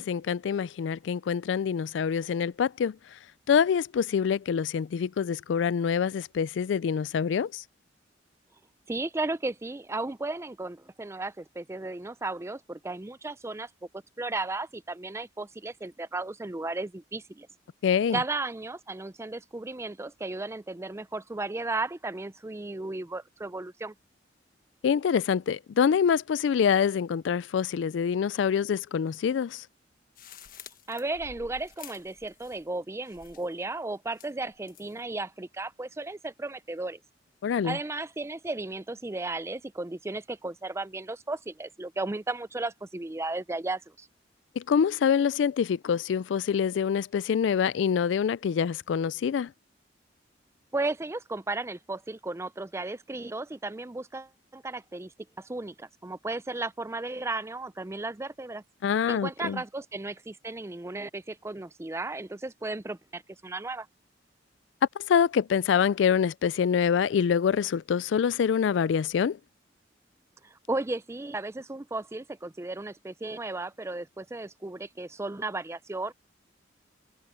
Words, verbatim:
Les encanta imaginar que encuentran dinosaurios en el patio. ¿Todavía es posible que los científicos descubran nuevas especies de dinosaurios? Sí, claro que sí. Aún pueden encontrarse nuevas especies de dinosaurios porque hay muchas zonas poco exploradas y también hay fósiles enterrados en lugares difíciles. Ok. Cada año se anuncian descubrimientos que ayudan a entender mejor su variedad y también su, ivo- su evolución. Qué interesante. ¿Dónde hay más posibilidades de encontrar fósiles de dinosaurios desconocidos? A ver, en lugares como el desierto de Gobi en Mongolia o partes de Argentina y África, pues suelen ser prometedores. Órale. Además, tienen sedimentos ideales y condiciones que conservan bien los fósiles, lo que aumenta mucho las posibilidades de hallazgos. ¿Y cómo saben los científicos si un fósil es de una especie nueva y no de una que ya es conocida? Pues ellos comparan el fósil con otros ya descritos y también buscan características únicas, como puede ser la forma del cráneo o también las vértebras. Si Ah, encuentran ok. rasgos que no existen en ninguna especie conocida, entonces pueden proponer que es una nueva. ¿Ha pasado que pensaban que era una especie nueva y luego resultó solo ser una variación? Oye, sí, a veces un fósil se considera una especie nueva, pero después se descubre que es solo una variación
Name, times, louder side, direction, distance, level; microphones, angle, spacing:
voice 1, 0.0-3.0 3.5-7.6 17.8-18.2 24.8-29.6 37.4-37.8 44.6-49.5 58.8-59.6 65.0-69.4, left 7 dB, 75° left, 0.3 m, -25 dB
voice 2, 8.9-17.5 18.1-23.9 30.9-37.0 37.6-44.1 50.7-55.1 55.4-58.6 59.1-63.9 70.4-76.1, right 2 dB, 15° right, 0.5 m, -35 dB
sound 1, 30.2-32.8 33.1-33.6 34.1-35.0, left 7 dB, 50° left, 1.4 m, -50 dB
head